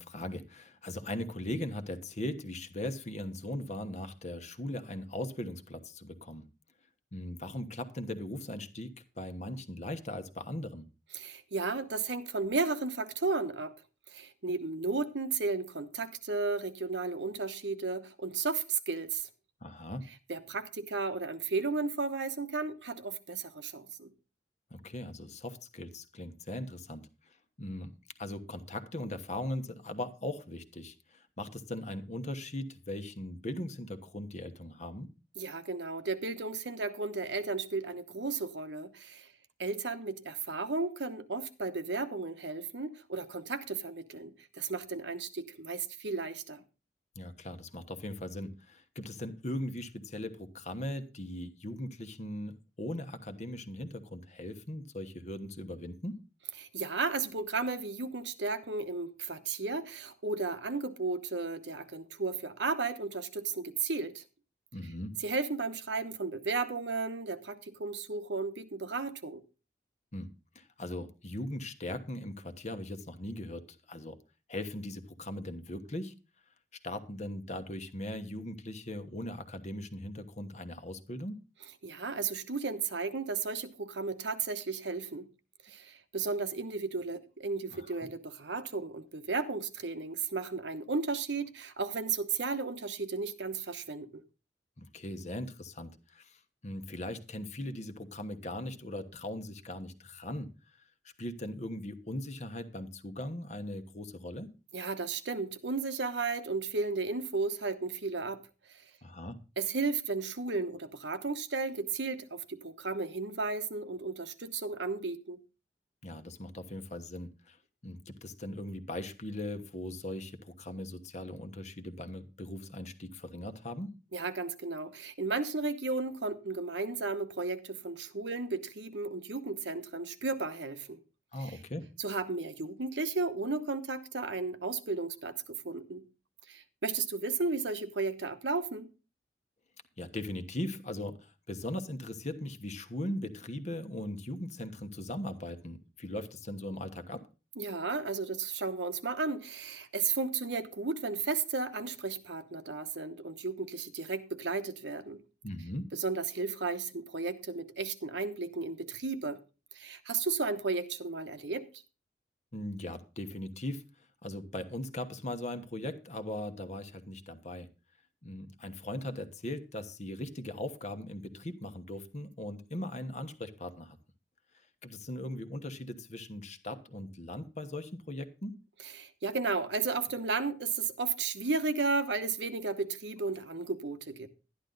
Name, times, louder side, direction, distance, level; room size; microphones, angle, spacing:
voice 1, 0.0-6.4 7.1-8.9 9.2-10.8 19.6-20.0 24.7-27.9 28.2-35.1 47.1-56.2 64.7-65.1 70.1-70.3 70.5-74.2 74.5-76.1 76.8-81.4 87.7-88.1 94.8-100.9 101.2-104.5 109.0-109.4 116.0-117.6 117.8-124.0 131.3-131.9 140.0-147.2 155.4-155.9 162.5-163.8 164.2-167.7 168.2-174.0 174.8-178.6, left 1 dB, 40° left, 1.2 m, -39 dB
voice 2, 11.1-13.7 14.1-19.3 20.3-24.1 35.4-39.3 39.6-46.6 56.6-64.2 65.2-69.4 81.8-85.3 85.6-94.2 104.7-108.8 109.6-115.4 124.1-131.0 131.4-131.6 132.0-136.0 136.5-138.9 147.6-155.2 155.9-159.4 159.7-161.7 178.9-184.3, right 4 dB, 75° right, 1.1 m, -34 dB
12.0 x 11.0 x 3.9 m
head